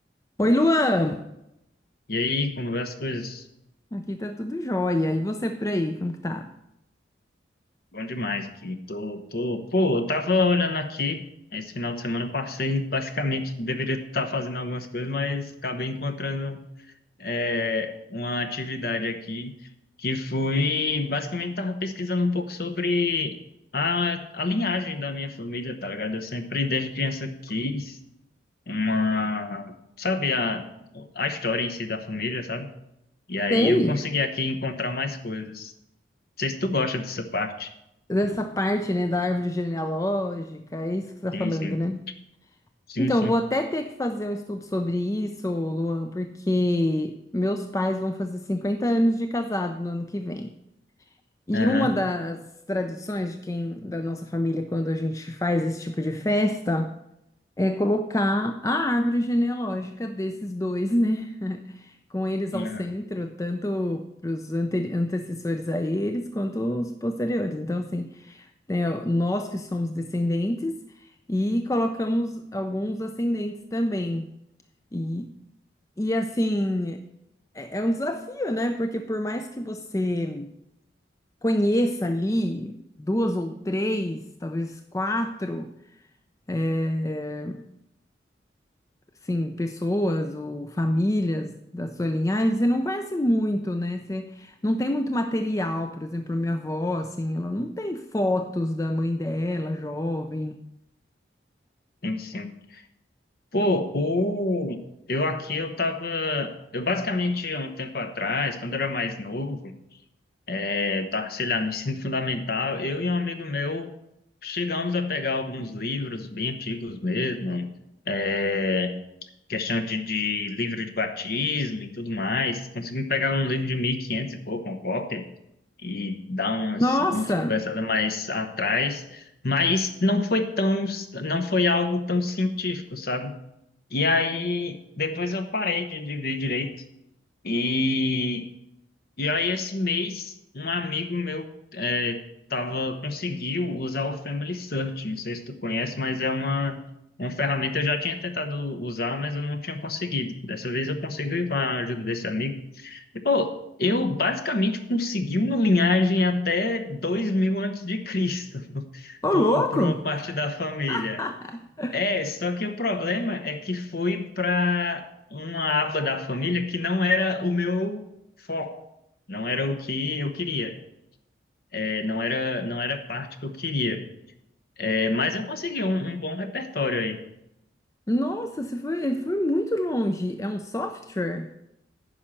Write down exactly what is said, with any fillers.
Oi, Luan. E aí, como vai as coisas? Aqui tá tudo jóia. E você por aí, como que tá? Bom demais aqui. Tô, tô... Pô, eu tava olhando aqui, esse final de semana eu passei, basicamente, deveria estar fazendo algumas coisas, mas acabei encontrando é, uma atividade aqui que foi, basicamente, tava pesquisando um pouco sobre a, a linhagem da minha família, tá ligado? Eu sempre, desde criança, quis uma, sabe, a, a história em si da família, sabe? E aí eu Sei consegui aqui encontrar mais coisas. Não sei se tu gosta dessa parte. dessa parte, né, da árvore genealógica, é isso que você está Sim, falando, sim. né? Sim, Então, eu vou sim. até ter que fazer um estudo sobre isso, Luan, porque meus pais vão fazer cinquenta anos de casado no ano que vem. E uma Aham. das tradições de quem, da nossa família, quando a gente faz esse tipo de festa, é colocar a árvore genealógica desses dois, né? Com eles ao Aham. centro, tanto para os ante- antecessores a eles, quanto os posteriores. Então, assim, tem nós que somos descendentes e colocamos alguns ascendentes também. E, e assim, é é um desafio, né? Porque por mais que você conheça ali duas ou três, talvez quatro, sim, pessoas ou famílias da sua linhagem, você não conhece muito, né? Você não tem muito material, por exemplo, minha avó, assim, ela não tem fotos da mãe dela, jovem. Sim, sim. Pô, o... eu aqui, eu tava... Eu basicamente, há um tempo atrás, quando eu era mais novo, é, tava, sei lá, no ensino fundamental, eu e um amigo meu chegamos a pegar alguns livros bem antigos mesmo, é, questão de, de livro de batismo e tudo mais. Conseguimos pegar um livro de mil e quinhentos e pouco, uma cópia, e dar umas, umas Nossa, conversadas mais atrás, mas não foi tão, não foi algo tão científico, sabe? E aí, depois eu parei de, de ver direito. E, e aí, esse mês, um amigo meu é, tava, conseguiu usar o Family Search. Não sei se tu conhece, mas é uma, uma ferramenta. Eu já tinha tentado usar, mas eu não tinha conseguido. Dessa vez eu consegui com a ajuda desse amigo. E, pô, eu basicamente consegui uma linhagem até dois mil antes de Cristo, ô por, por uma louco! parte da família. É, só que o problema é que foi para uma aba da família que não era o meu foco, não era o que eu queria, é, não era, não era a parte que eu queria. É, mas eu consegui um, um bom repertório aí. Nossa, você foi, foi muito longe. É um software?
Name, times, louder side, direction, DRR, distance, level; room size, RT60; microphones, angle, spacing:
voice 1, 0.4-1.3 3.9-6.5 33.5-34.0 38.1-42.1 43.0-50.5 51.5-56.9 57.6-70.8 71.3-74.3 74.9-75.3 76.0-77.0 77.5-80.5 81.4-85.7 86.5-87.7 89.2-100.6 126.8-127.5 159.2-160.0 160.9-162.0 178.1-181.5, left 1 dB, 15° left, 7 dB, 0.4 m, -26 dB
voice 2, 2.1-3.4 7.9-11.2 11.5-16.6 17.2-19.5 20.0-23.4 23.7-28.0 28.7-30.7 30.9-32.7 33.3-35.7 36.4-37.7 41.3-41.8 42.9-43.3 51.5-51.9 62.5-62.8 102.0-102.8 103.5-104.8 105.1-109.7 110.5-113.9 114.4-117.7 118.1-119.0 119.5-125.2 125.8-126.8 127.1-127.2 127.5-133.3 133.9-136.7 137.4-138.5 139.2-142.2 142.5-146.8 147.2-153.5 153.8-161.2 161.9-168.0 168.5-168.8 169.3-170.8 171.7-174.1 174.8-177.2, left 3 dB, 55° left, 8 dB, 0.9 m, -27 dB
9.8 x 5.4 x 7.3 m, 0.84 s
head